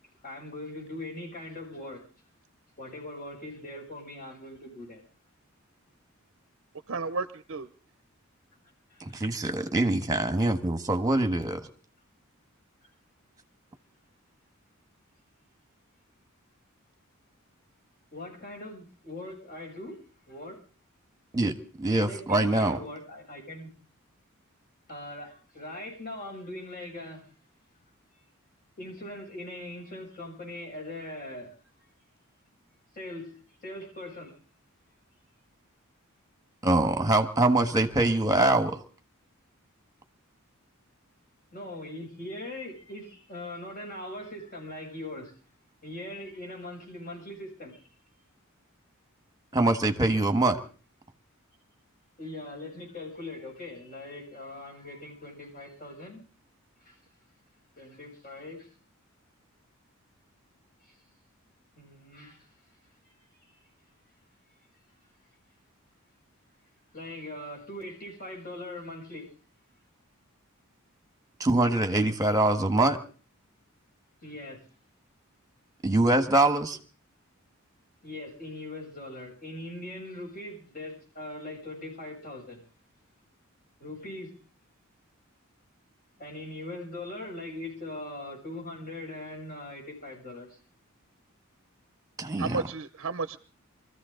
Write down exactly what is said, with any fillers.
I'm going to do any kind of work. Whatever work is there for me, I'm going to do that. What kind of work you do? He said any kind. He don't give a fuck what it is. What kind of work I do? Work? Yeah, yeah. Work right now. What I, I can. Uh, right now, I'm doing like a insurance in an insurance company as a sales salesperson. Oh, how how much they pay you an hour? No, here it's uh, not an hour system like yours. Here in a monthly monthly system. How much they pay you a month? Yeah, let me calculate. Okay, like uh, I'm getting twenty-five thousand. Twenty-five. Mm-hmm. Like uh, two eighty-five dollars monthly. Two hundred and eighty-five dollars a month. Yes. U S dollars. Yes, in U S dollar. In Indian rupees, that's uh, like twenty-five thousand rupees. And in U S dollar, like it's uh, two hundred eighty-five dollars. How much is how much?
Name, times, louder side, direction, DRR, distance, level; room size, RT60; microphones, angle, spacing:
voice 1, 0.2-2.0 2.8-5.0 8.9-9.2 12.8-12.9 18.1-20.6 22.0-23.7 24.9-27.2 28.8-31.5 32.9-34.3 41.5-45.3 45.8-47.8 52.2-56.2 56.8-57.0 57.8-58.7 60.8-60.9 61.8-62.5 66.9-69.3 74.2-74.6 78.0-82.6 83.8-84.4 86.2-90.6, left 1 dB, 45° left, -2 dB, 7.9 m, -41 dB
voice 2, 6.9-7.7 92.4-93.4, right 4 dB, 65° right, 12 dB, 0.7 m, -32 dB
voice 3, 9.1-11.6 21.3-22.8 36.6-38.8 49.5-50.6 71.4-73.0 75.8-76.8 92.2-92.6, right 2 dB, 15° right, 8 dB, 1.5 m, -24 dB
23.5 x 14.5 x 3.9 m, 0.38 s
head